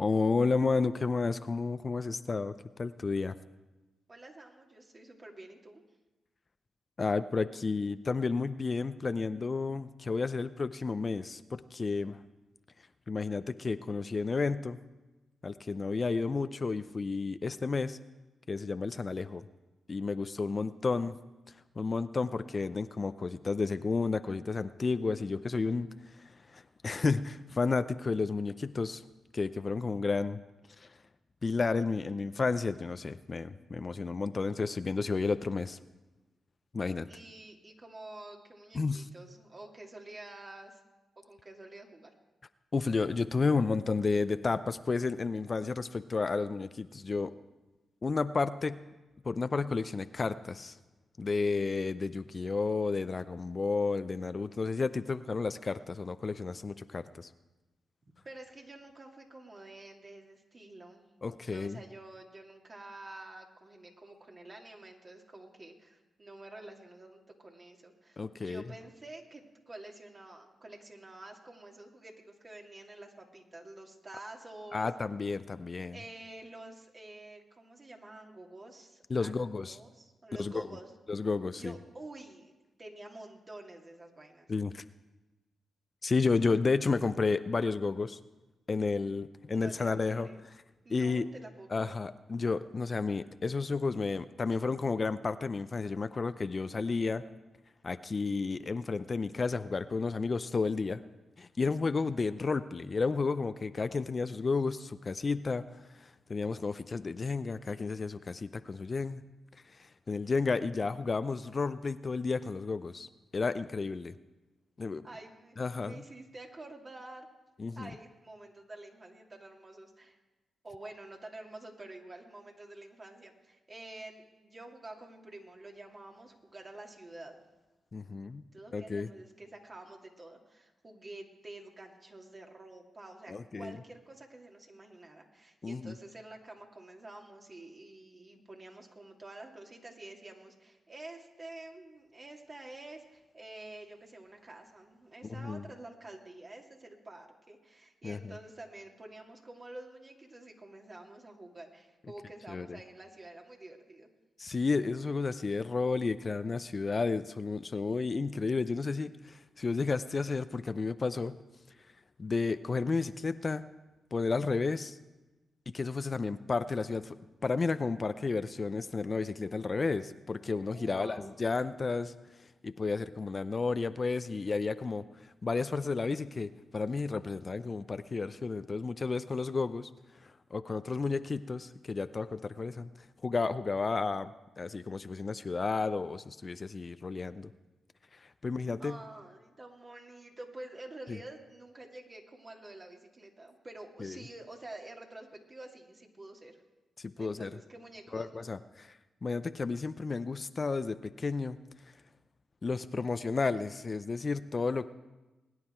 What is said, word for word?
Hola Manu, ¿qué más? ¿Cómo, cómo has estado? ¿Qué tal tu día? Hola Samu, yo estoy súper bien, ¿y tú? Ay, por aquí también muy bien, planeando qué voy a hacer el próximo mes, porque imagínate que conocí un evento al que no había ido mucho y fui este mes, que se llama el San Alejo, y me gustó un montón, un montón porque venden como cositas de segunda, cositas antiguas, y yo que soy un fanático de los muñequitos, que, que fueron como un gran pilar en mi, en mi infancia, yo no sé, me, me emocionó un montón, entonces estoy viendo si voy el otro mes, imagínate. ¿Y, y como qué muñequitos o qué solías o con qué solías jugar? Uf, yo, yo tuve un montón de, de etapas pues en, en mi infancia respecto a, a los muñequitos. Yo, una parte, por una parte coleccioné cartas de, de Yu-Gi-Oh, de Dragon Ball, de Naruto. No sé si a ti te tocaron las cartas o no coleccionaste mucho cartas. Pero es que yo nunca fui como de, de ese estilo. Ok, Yo, o sea, yo, yo nunca congenié como con el anime, entonces como que no me relaciono tanto con eso. ok. Yo pensé que t- coleccionaba, coleccionabas como esos jugueticos que venían en las papitas, los Ah, tazos, también, también. eh, los, eh, ¿cómo se llamaban? ¿Gogos? Los Ah, no, gogos, gogos. Los los gogos, gogos. los gogos, sí. Yo, uy, tenía montones de esas vainas. Sí. Sí, yo, yo de hecho me compré varios gogos en el, en el ¿Dónde San Alejo. viste? No te la Y, puedo creer. ajá, yo, no sé, a mí, esos gogos me, también fueron como gran parte de mi infancia. Yo me acuerdo que yo salía aquí enfrente de mi casa a jugar con unos amigos todo el día. Y era un juego de roleplay, era un juego como que cada quien tenía sus gogos, su casita, teníamos como fichas de Jenga, cada quien se hacía su casita con su Jenga, en el Jenga, y ya jugábamos roleplay todo el día con los gogos. Era increíble. Eh, Ay, me, me Ajá. hiciste acordar. Ujú. Ay, momentos de la infancia tan hermosos. O bueno, no tan hermosos, pero igual momentos de la infancia. Eh, yo jugaba con mi primo, lo llamábamos jugar a la ciudad. Ujú. Tú lo que Ok, hacíamos es que sacábamos de todo, juguetes, ganchos de ropa, o sea, ok. cualquier cosa que se nos imaginara. Y Ujú. entonces en la cama comenzábamos y, y- y poníamos como todas las cositas y decíamos, este, mm, esta es, eh, yo qué sé, una casa, esta Ujú. otra es la alcaldía, este es el parque. Y Ajá. entonces también poníamos como los muñequitos y comenzábamos a jugar, como Qué que estábamos chévere. ahí en la ciudad, era muy divertido. Sí, esos juegos así de rol y de crear una ciudad eh, son, son muy increíbles. Yo no sé si, si vos llegaste a hacer, porque a mí me pasó, de coger mi bicicleta, poner al revés y que eso fuese también parte de la ciudad. Fu- Para mí era como un parque de diversiones tener una bicicleta al revés, porque uno giraba las Wow. llantas y podía hacer como una noria, pues, y, y había como varias partes de la bici que para mí representaban como un parque de diversiones. Entonces muchas veces con los gogos o con otros muñequitos, que ya te voy a contar cuáles son, jugaba, jugaba a- así como si fuese una ciudad o, o si estuviese así roleando. Pero imagínate. Ay, tan bonito. Pues en realidad Sí. nunca llegué como a lo de la bicicleta, pero sí, Ok. o sea, en retrospectiva sí, sí pudo ser. Sí pudo Entonces, ser. ¿qué Toda muñecos? cosa. Imagínate que a mí siempre me han gustado desde pequeño los promocionales, es decir, todo lo,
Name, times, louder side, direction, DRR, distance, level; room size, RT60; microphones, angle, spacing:
voice 1, 0.0-3.3 7.0-12.2 13.1-14.8 15.4-18.0 18.5-19.5 19.9-21.2 21.8-25.9 26.5-29.0 29.3-30.4 30.8-30.9 31.4-35.8 36.7-37.1 38.7-39.1 42.7-47.3 48.0-48.8 49.2-50.8 51.2-57.3 61.2-61.8 68.2-68.6 74.7-76.0 79.1-79.8 80.4-80.6 81.1-81.7 84.5-84.8 86.0-88.2 88.7-90.3 90.9-91.3 91.7-97.2 97.8-101.0 101.4-109.2 109.7-114.1 114.8-115.1 115.6-116.0 117.6-117.9 127.9-128.4 128.7-129.1 133.3-133.8 135.6-135.9 145.2-145.7 148.0-148.3 152.5-152.8 154.4-161.4 162.2-163.6 164.1-165.0 165.7-167.2 167.4-172.1 172.6-175.0 175.4-179.9 180.2-182.9 183.2-187.5 188.1-189.0 191.1-191.2 194.0-194.2 197.0-197.5 198.1-198.9 199.2-201.6 202.6-204.9, left 4 dB, 45° left, 12 dB, 0.6 m, -32 dB
voice 2, 4.1-5.8 37.1-40.8 41.2-42.1 58.2-74.9 75.9-79.3 79.7-80.9 81.6-82.5 82.8-84.5 89.5-90.0 90.2-90.4 90.8-91.9 115.0-115.6 115.8-117.3 117.8-120.2 120.6-127.4 128.5-154.1 170.6-171.3 188.8-196.6 197.2-198.5, right 2 dB, 40° right, 1 dB, 2.5 m, -49 dB
22.0 x 9.6 x 4.5 m, 1.1 s
supercardioid pair, 45°, 0 cm